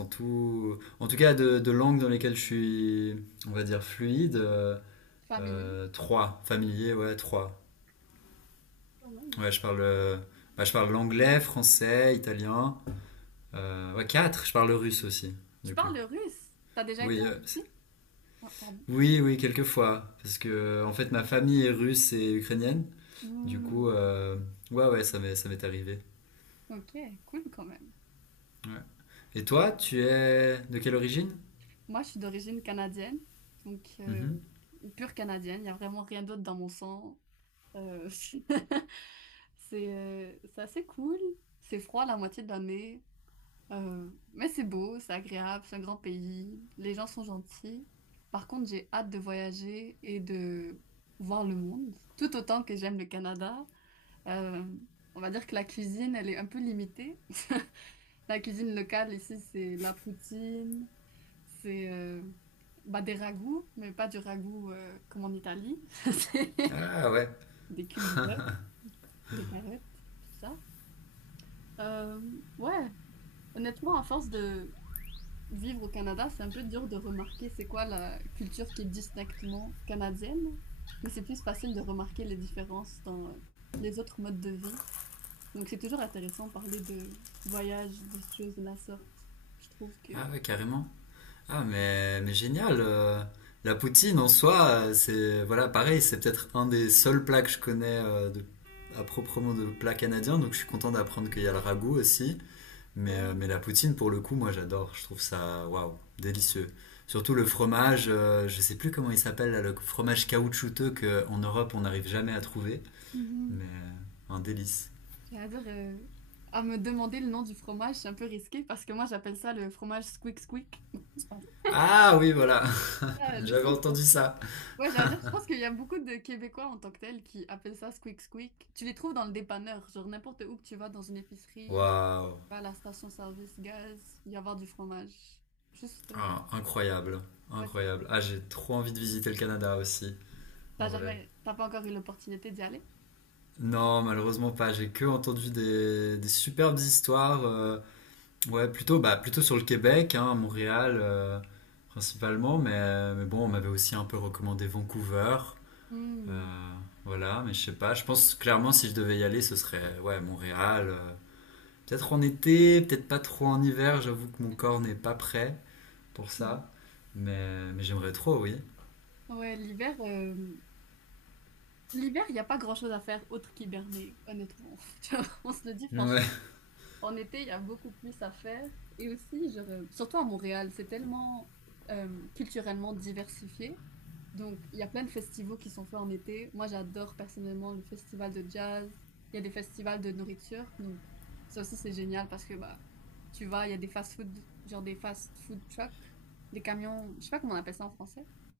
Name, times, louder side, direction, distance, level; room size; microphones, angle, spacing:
voice 1, 0.0-4.8 5.4-7.5 9.4-10.3 10.6-13.0 13.5-15.4 15.6-15.8 17.0-17.6 18.5-26.0 28.6-28.8 29.3-31.4 34.1-34.4 66.7-67.4 67.9-68.6 69.3-69.6 83.7-83.8 90.1-90.9 91.5-93.3 93.6-98.5 98.9-106.7 107.1-112.8 113.5-114.0 114.3-114.8 121.7-125.3 131.7-132.4 136.1-140.2 140.8-141.1 143.6-147.9 148.4-151.5 152.0-155.5 156.3-161.2 161.9-165.6 166.2-166.6 167.1-168.6 175.9-176.4 184.1-184.2, left 6 dB, 65° left, 0.4 m, -28 dB
voice 2, 5.3-5.8 9.0-9.4 15.8-16.4 16.8-17.6 18.4-18.8 23.2-23.9 26.7-27.9 31.9-33.2 33.6-34.4 34.8-37.2 37.7-39.5 39.7-41.3 41.6-43.0 43.7-47.8 48.3-50.8 51.2-54.0 54.3-54.9 55.1-60.9 61.6-62.4 62.8-66.9 67.7-68.4 68.8-68.9 69.3-69.8 70.4-70.6 71.8-72.9 73.5-74.7 75.5-80.6 81.0-83.4 83.8-84.8 85.5-89.0 89.8-90.2 103.1-103.4 113.1-113.6 115.3-116.1 116.5-120.6 120.9-121.8 123.2-124.0 124.8-128.5 128.8-131.2 131.6-131.9 132.5-135.4 135.7-136.3 137.6-137.9 140.8-142.8 155.9-156.5 166.4-166.6 169.3-170.6 171.9-176.1 177.0-178.7 179.0-181.4 181.9-183.8 184.3-188.9 189.3-191.0 191.5-192.8 193.3-196.1 196.5-198.3, right 5 dB, 40° right, 0.3 m, -38 dB
sound 1, 73.9-82.6, equal, 40° left, 0.8 m, -44 dB
Organ, 98.6-102.6, right 1 dB, 85° right, 1.2 m, -53 dB
2.9 x 2.3 x 2.2 m
head